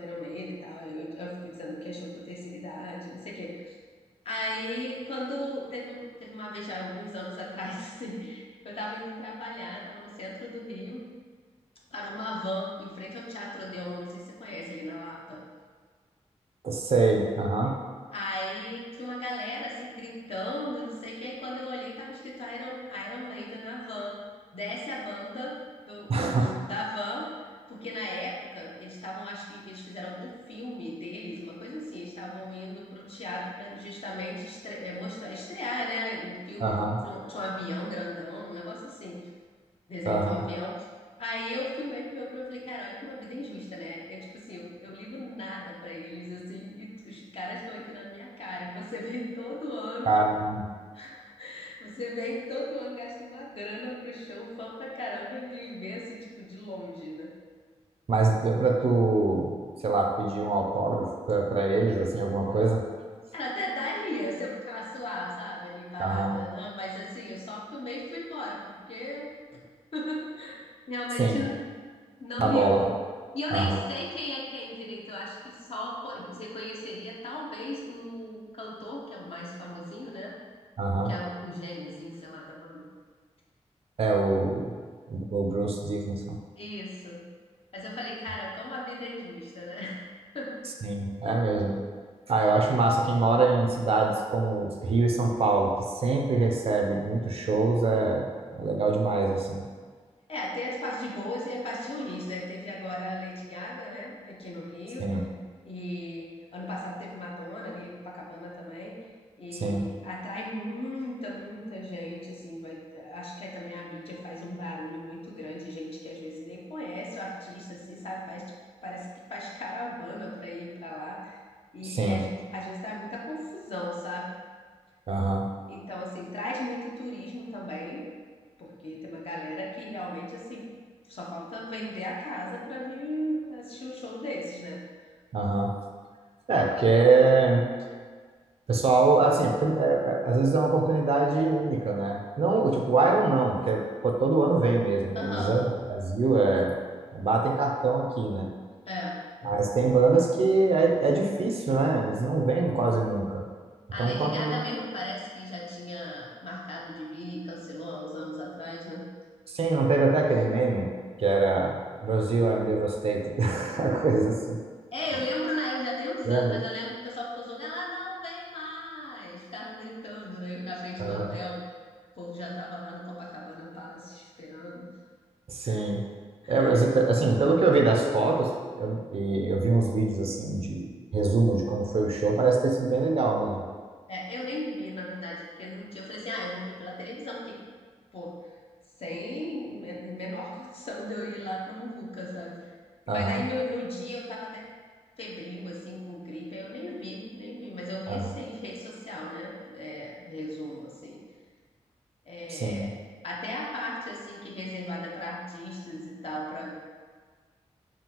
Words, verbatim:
Ele, tal, eu eu fico pensando que achou que eu tenho essa idade, não sei o quê. Aí, quando teve um teve uma vez já alguns anos atrás, assim, eu estava indo trabalhar, estava no centro do Rio, estava numa van em frente ao Teatro Odeon, não sei se você conhece, ali na Lapa. Sei, aham. Aí tinha uma galera assim gritando, não sei o que, aí quando eu olhei tava escrito Iron, Iron Maiden na van. Desce a banda do, do- da van, porque na época eles estavam, acho que eles fizeram algum filme deles, uma coisa assim, eles estavam indo pro teatro pra justamente estre eh, mostrar, estrear, né? O filme, Aham. tinha um tinha um avião grandão, um negócio assim, desenho de um Aham. avião. Aí eu filmei pro meu primo e falei, cara, olha como a vida é injusta, né? Eu, tipo assim, eu, eu ligo nada pra eles, assim, e os caras estão aqui na minha cara. Você vem todo ano, Caramba. você vem todo ano, gasta uma grana pro show, fã pra caramba, e vê assim, tipo, de longe, né? Mas deu pra tu, sei lá, pedir um autógrafo pra, pra eles, assim, alguma coisa? Cara, até daria se eu ficasse lá, sabe, ali parada, Aham. né? Mas assim, eu só filmei e fui embora, porque realmente Sim, não tá ia. bom. E eu nem Aham. sei quem é quem direito. Eu acho que só co- você conheceria talvez o cantor, que é o mais famosinho, né? Que é Aham. o, o gêmeozinho, sei lá, qual é o nome. É o, o Bruce Dickinson. Isso. Mas eu falei, cara, como a vida é injusta, né? Sim, é mesmo. Ah, eu acho massa quem mora em cidades como Rio e São Paulo, que sempre recebe muitos shows, é é legal demais, assim. É, tem as partes boas e a parte ruins, né? Teve agora a Lady Gaga, né? Aqui no Rio. Sim, E ano passado teve Madonna ali em Copacabana também. E sim. atrai muita, muita gente, assim. Vai, acho que também a mídia faz um barulho muito grande. Gente que às vezes nem conhece o artista, assim, sabe? Faz, tipo, parece que faz caravana pra ir pra lá. E, e às, Sim. às vezes dá muita confusão, sabe? Aham. Então, assim, traz muito turismo também, porque tem uma galera que realmente, assim, só falta vender a casa pra vir assistir um show desses, né? Aham. É, porque o pessoal, assim, é- é- às vezes é uma oportunidade única, né? Não, tipo, o Iron não, porque pô, todo ano vem mesmo. Eles Aham, amam o Brasil, é, batem cartão aqui, né? é. Mas tem bandas que é, é difícil, né? Eles não vêm quase nunca. A Então, Lady Gaga quando. mesmo parece que já tinha marcado de vir e cancelou há uns anos atrás, né? Sim, não teve até aquele meme que era Brasil, I'm devastated, coisa assim. É, eu lembro, né? Já tem uns anos, mas eu Lembra? lembro que o pessoal ficou zoando, ela não vem mais. Ficaram gritando, né? Na frente do Ah, hotel. O povo já tava lá no Copacabana Palace esperando. sim. É, mas, assim, pelo que eu vi das fotos, eu, e eu vi uns vídeos assim de resumo de como foi o show, parece ter sido bem legal mesmo. É, eu nem vi, na verdade, porque no dia eu falei assim, ah, eu vou ver pela televisão, porque, pô, sem men- menor condição de eu ir lá pra Muvuca, sabe? Mas aí Aham, no, no dia eu tava até febril, assim, com gripe, aí eu nem vi, nem vi, mas eu vi aham, assim, rede social, né? É, resumo, assim. É, sim. até a parte, assim, que é reservada pra artistas e tal, pra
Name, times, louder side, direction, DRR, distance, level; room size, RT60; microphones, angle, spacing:
voice 1, 0.0-3.7 4.2-11.0 11.9-15.4 18.1-24.1 24.5-25.6 25.9-39.2 39.9-40.7 41.2-50.2 50.9-57.3 63.3-68.6 68.9-69.2 69.9-70.6 70.9-71.6 72.2-72.9 73.3-80.3 81.0-82.8 86.6-87.2 87.7-90.0 90.3-90.6 100.3-105.3 105.6-106.2 106.5-108.9 109.4-118.4 118.8-121.4 121.7-124.3 125.5-128.0 128.6-130.6 131.1-134.8 145.2-145.6 148.9-149.6 149.8-149.9 153.9-159.0 164.9-171.6 172.2-174.9 175.6-175.9 176.4-176.8 184.1-187.5 188.1-188.5 189.0-192.8 193.1-194.6 195.2-201.2 202.3-202.9 203.2-206.7, left 1 dB, 55° left, -3 dB, 0.6 m, -37 dB
voice 2, 16.6-17.8 26.1-26.6 36.6-37.0 40.1-40.4 50.1-50.6 58.1-59.5 59.8-62.8 66.0-66.3 71.2-71.4 72.4-72.9 73.5-73.8 80.8-81.1 84.0-84.7 85.1-86.4 90.8-91.8 92.3-99.6 105.0-105.2 109.5-109.8 121.8-122.2 125.1-125.5 135.3-135.7 136.5-137.6 138.7-146.7 147.1-148.5 149.4-153.4 154.0-154.6 159.5-160.9 161.2-164.6 166.3-166.6 171.0-171.4 175.5-176.0 176.5-183.6 193.1-193.4 198.1-198.2 202.5-202.9, right 3 dB, 60° right, 2 dB, 0.4 m, -24 dB
3.6 x 2.3 x 2.8 m, 1.5 s
wide cardioid pair, 100°, 12 cm